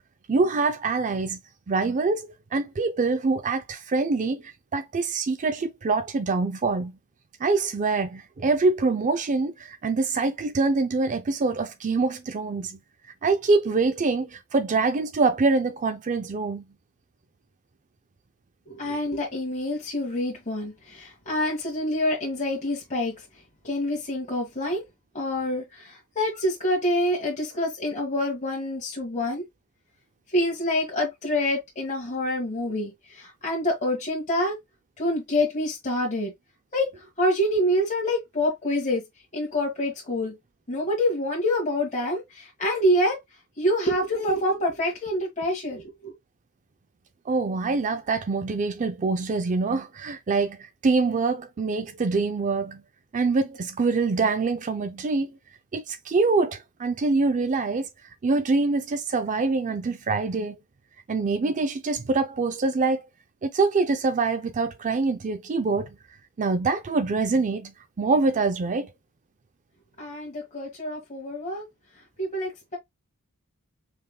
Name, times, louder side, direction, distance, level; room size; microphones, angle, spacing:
voice 1, 0.3-1.4 1.7-2.3 2.5-6.9 7.4-12.8 13.2-16.6 47.3-52.8 53.1-55.4 55.7-57.9 58.2-60.5 61.1-63.0 63.4-65.9 66.4-67.7 68.0-68.9, right 3 dB, 35° right, 0.4 m, -25 dB
voice 2, 18.7-23.1 23.6-24.8 25.1-29.4 30.3-34.6 35.0-36.3 36.7-36.9 37.2-39.0 39.3-40.3 40.7-43.2 43.6-46.1 70.0-71.6 72.2-72.8, left 1 dB, 35° left, 1.6 m, -26 dB
5.4 x 3.5 x 2.2 m
head